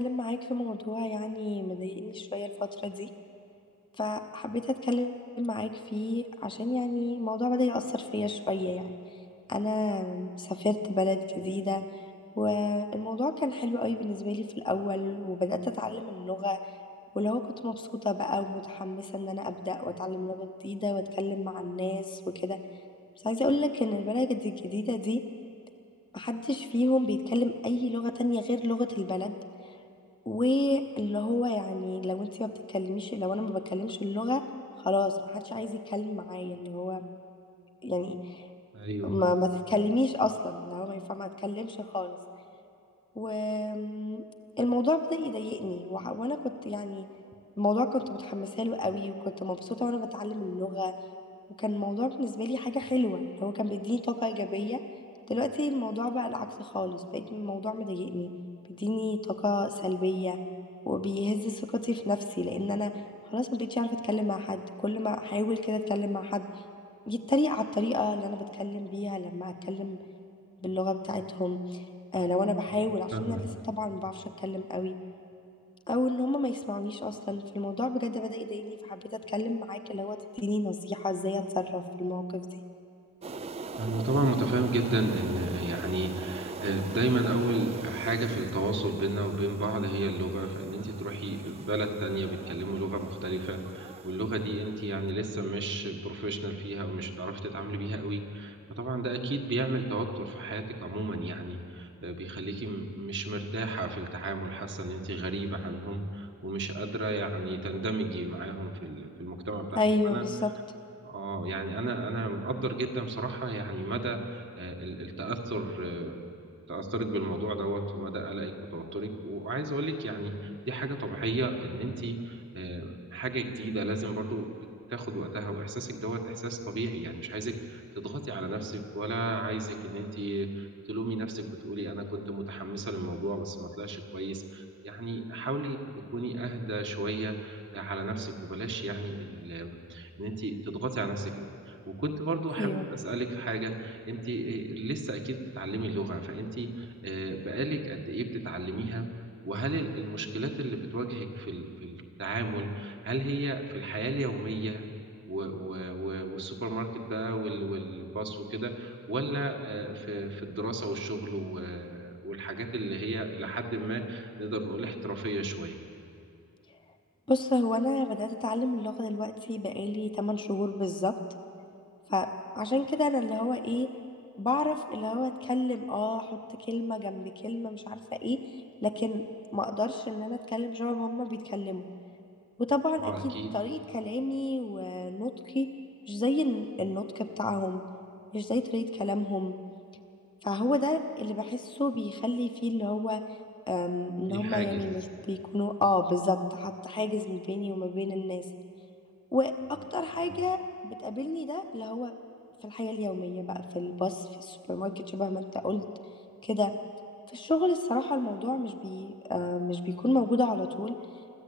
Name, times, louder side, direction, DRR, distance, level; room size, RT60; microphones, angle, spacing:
voice 1, 0.0-3.1 4.0-9.0 9.5-12.0 12.4-16.6 17.1-22.6 23.2-25.2 26.1-29.3 29.7-29.8 30.3-34.4 34.8-37.0 37.8-38.5 39.0-42.2 43.2-44.2 44.6-47.1 47.6-51.0 51.6-54.8 55.3-58.3 58.7-60.4 60.8-62.9 63.3-66.5 67.1-70.0 70.6-71.9 72.1-75.0 75.9-82.6 109.7-110.5 142.6-142.9 167.3-171.2 172.1-172.3 172.6-173.9 174.4-176.4 176.7-178.4 178.8-179.2 179.5-181.9 182.6-185.7 186.1-187.8 188.3-189.6 190.4-193.2 193.7-198.5 199.3-202.1 202.6-205.9 206.4-206.7 207.3-211.0, left 2 dB, 25° left, 6 dB, 0.9 m, -30 dB
voice 2, 38.7-39.1 72.7-72.8 73.1-73.4 83.8-110.3 111.0-116.2 116.7-135.8 136.1-149.1 149.4-154.8 155.3-165.8 183.0-183.5 194.3-194.8 200.2-200.3, right 2 dB, 55° right, 3 dB, 1.8 m, -33 dB
sound 1, 83.2-95.0, right 4 dB, 30° right, 0.4 m, -41 dB
25.0 x 14.5 x 8.6 m, 2.5 s
head